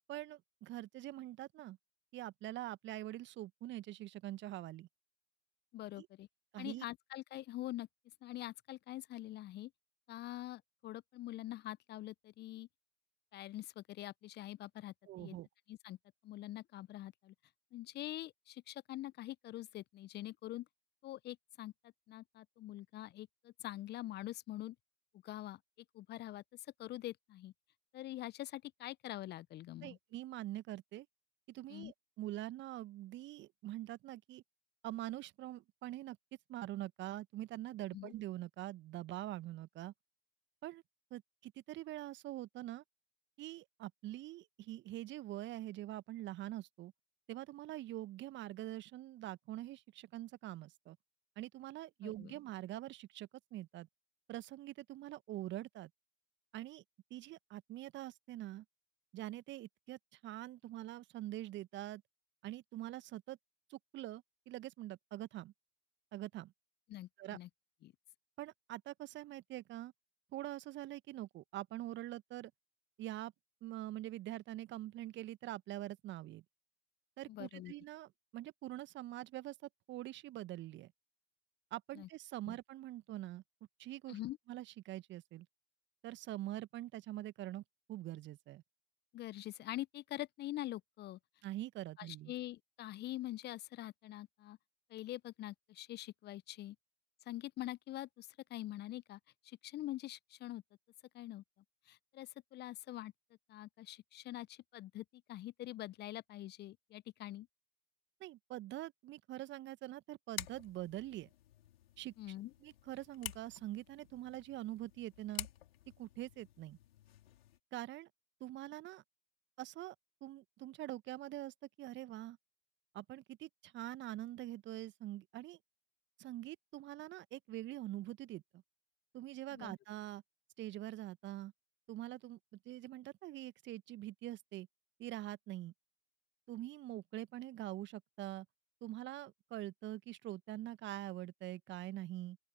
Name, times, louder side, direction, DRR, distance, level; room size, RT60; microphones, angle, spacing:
voice 1, 0.1-1.8 2.1-4.9 6.0-6.1 6.5-6.8 15.1-15.5 29.8-31.1 31.5-34.4 34.8-36.2 36.5-39.9 40.6-40.8 41.1-42.8 43.4-46.9 47.3-51.0 51.4-53.9 54.3-55.9 56.5-56.8 57.1-58.6 59.1-62.0 62.4-63.4 63.7-65.5 66.1-66.5 67.2-67.4 68.4-69.9 70.3-72.5 73.0-73.3 73.6-76.4 77.2-79.5 79.9-80.9 81.7-83.4 83.8-84.2 84.5-85.5 86.0-87.6 87.9-88.6 91.4-92.3 108.2-111.3 112.0-112.1 112.6-115.5 116.0-116.8 117.7-118.1 118.4-119.0 119.6-119.9 120.2-122.4 122.9-125.6 126.2-128.4 129.1-130.2 130.6-131.5 131.9-132.4 132.6-134.7 135.0-135.7 136.5-138.4 138.8-142.4, right 15 dB, 35° right, 1.6 m, -45 dB
voice 2, 5.7-6.3 6.6-7.9 8.2-9.7 10.1-12.7 13.3-15.4 15.7-16.0 16.2-17.3 17.7-20.7 21.0-24.8 25.2-25.6 25.9-27.5 27.9-30.0 31.7-31.9 37.9-38.1 52.0-52.3 66.9-67.5 67.8-67.9 77.3-77.7 81.9-82.1 82.5-82.6 84.1-84.4 89.1-91.2 92.0-94.6 94.9-96.8 97.3-100.6 101.1-101.4 101.9-103.1 103.5-107.5 112.2-112.5 129.5-129.7, left 15 dB, 30° left, 1.0 m, -45 dB
sound 1, 110.4-117.6, left 13 dB, 65° left, 5.0 m, -50 dB
open air
figure-of-eight pair, 85°, 32 cm